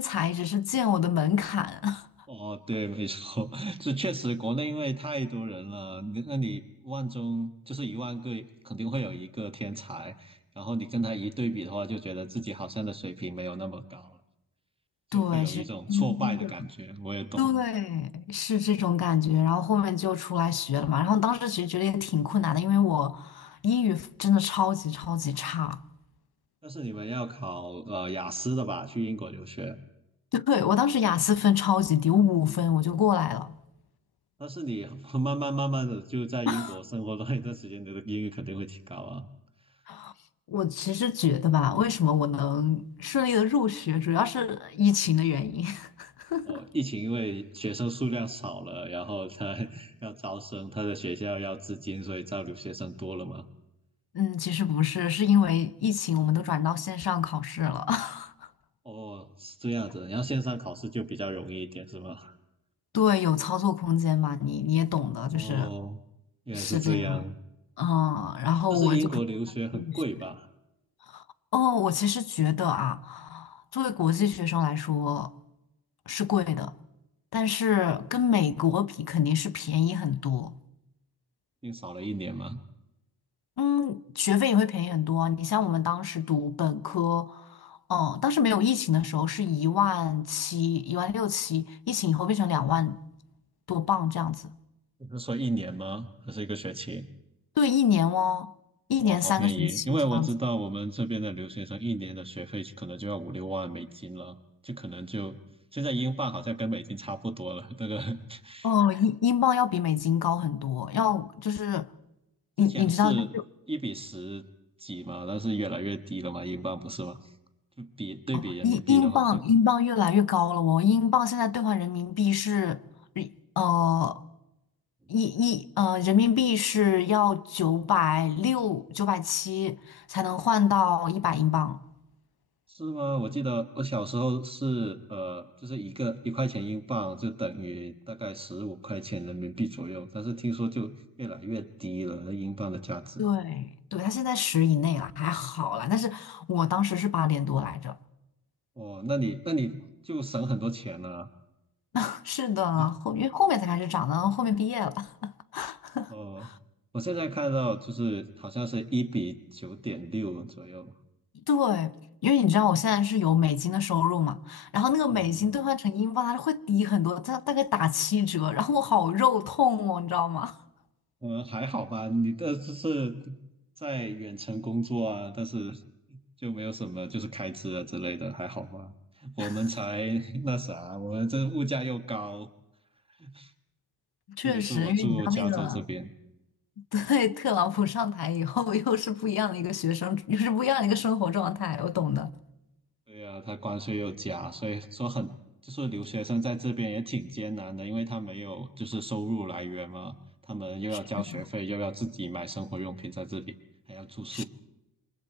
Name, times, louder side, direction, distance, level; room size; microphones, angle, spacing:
voice 1, 0.0-2.1 15.1-16.5 17.4-25.8 30.3-33.5 36.5-36.8 39.9-40.1 40.5-46.6 54.1-58.3 62.9-65.7 66.5-67.2 67.8-69.1 69.7-70.0 71.1-71.2 71.5-75.3 76.1-76.7 77.3-80.5 83.6-93.0 93.7-94.5 97.6-98.5 98.9-100.3 108.6-111.9 112.6-113.4 118.3-122.8 123.2-124.2 125.1-131.8 143.2-148.0 151.9-156.6 161.5-161.9 162.2-170.6 179.4-179.5 184.4-185.8 186.9-192.3 201.3-201.4 204.3-204.4, left 9 dB, 80° left, 0.8 m, -26 dB
voice 2, 2.3-14.2 15.1-17.5 26.6-29.8 34.4-39.3 46.5-53.5 58.8-62.3 65.3-66.0 66.5-67.3 68.7-70.5 81.6-82.6 95.0-97.1 99.0-104.4 104.6-105.4 105.7-108.7 112.6-113.3 113.7-114.5 114.8-117.3 117.8-119.6 132.7-140.9 141.2-143.3 148.8-149.7 150.0-151.3 152.7-152.9 156.1-156.5 156.9-160.9 165.1-165.4 171.2-173.4 173.8-175.8 176.1-182.5 183.2-183.5 184.4-186.1 193.1-195.3 195.6-200.2 200.4-203.4 203.9-204.4, right 2 dB, 15° right, 1.4 m, -33 dB
27.5 x 23.5 x 4.6 m
wide cardioid pair, 125°, 37 cm